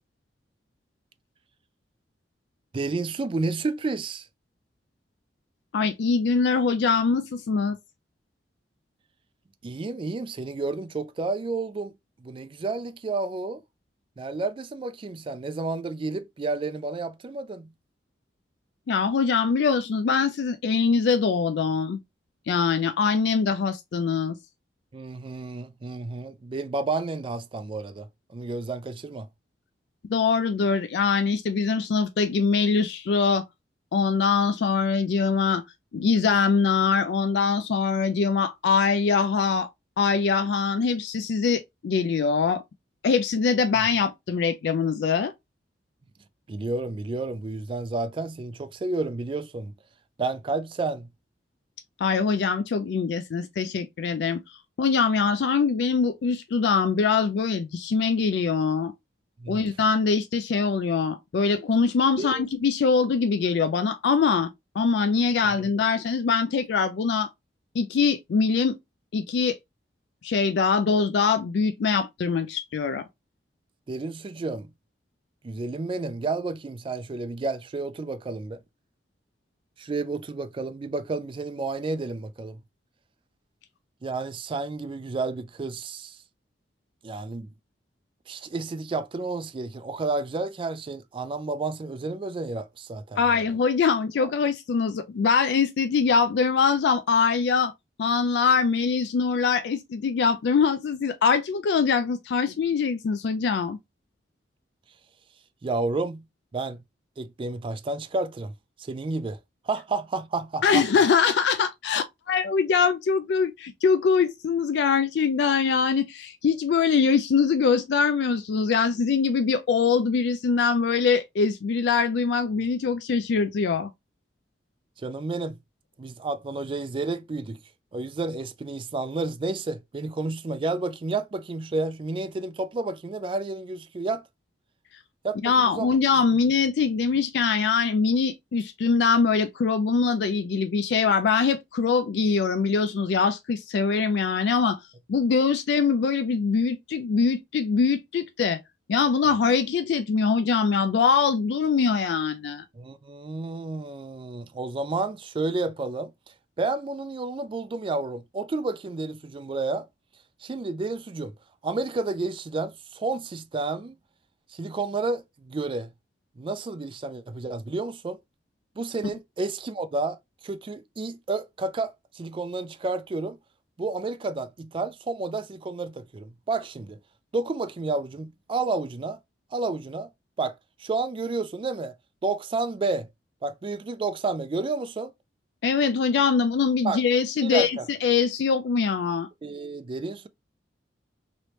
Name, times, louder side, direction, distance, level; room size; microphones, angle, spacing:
voice 1, 2.7-4.3 9.6-11.9 12.2-13.6 14.2-17.7 24.9-29.3 43.8-43.9 46.5-49.7 50.2-51.1 59.4-59.7 62.2-62.5 73.9-74.7 75.4-78.6 79.8-82.6 84.0-86.2 87.0-87.5 88.3-93.4 105.6-106.2 106.5-106.8 107.2-108.5 108.8-109.4 109.7-110.9 125.0-125.6 126.0-127.6 127.9-134.2 135.2-135.9 152.7-156.1 156.6-159.9 160.4-161.3 161.6-164.0 164.5-165.9 166.4-168.2 168.8-173.4 173.8-177.0 177.3-179.2 179.5-180.1 180.4-180.5 180.8-182.0 182.2-183.1 183.4-185.1 186.8-187.0 187.4-187.9 189.4-190.3, right 3 dB, 30° right, 0.3 m, -30 dB
voice 2, 5.7-7.8 18.9-22.0 22.5-24.4 30.1-33.4 33.9-35.6 35.9-39.7 40.0-42.6 43.0-45.3 52.0-54.4 54.8-58.9 59.5-64.5 64.8-67.3 67.8-68.8 69.1-69.6 70.2-73.0 93.2-97.7 98.0-103.8 110.6-123.9 135.4-144.8 145.1-148.6 148.9-152.6 185.6-189.3, left 5 dB, 70° left, 0.3 m, -23 dB
3.1 x 3.0 x 2.8 m
head